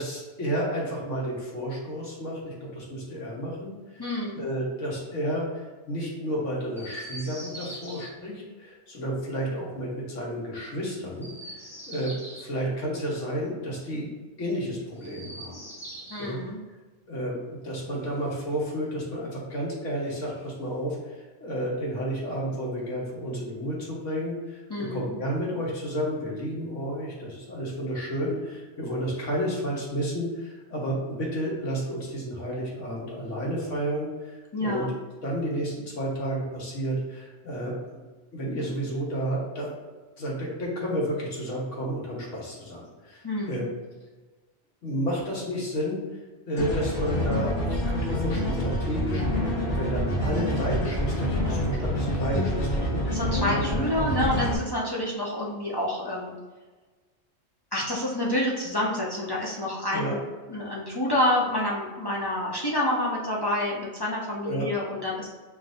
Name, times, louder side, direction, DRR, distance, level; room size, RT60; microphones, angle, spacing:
voice 1, 0.0-4.0 4.4-11.6 11.9-12.1 12.4-14.1 14.4-15.6 16.2-16.4 17.1-34.9 35.2-38.0 38.3-39.8 40.2-43.6 44.8-46.0 46.5-53.0 59.9-60.2 64.4-64.7, equal, 80° left, -4 dB, 1.5 m, -31 dB
voice 2, 4.0-4.4 16.1-16.6 24.7-25.1 34.5-34.9 43.2-43.6 53.0-56.3 57.7-60.2 60.5-65.3, left 1 dB, 35° left, -5 dB, 0.4 m, -28 dB
Chirp tweet, 6.7-8.1 11.1-12.5 14.9-16.3 17.7-18.8 19.9-20.8, right 1 dB, 5° right, 0.8 m, -44 dB
sound 1, 46.6-54.6, left 1 dB, 60° left, 1.7 m, -27 dB
5.9 x 2.5 x 2.6 m, 1.3 s
omnidirectional pair, 1.2 m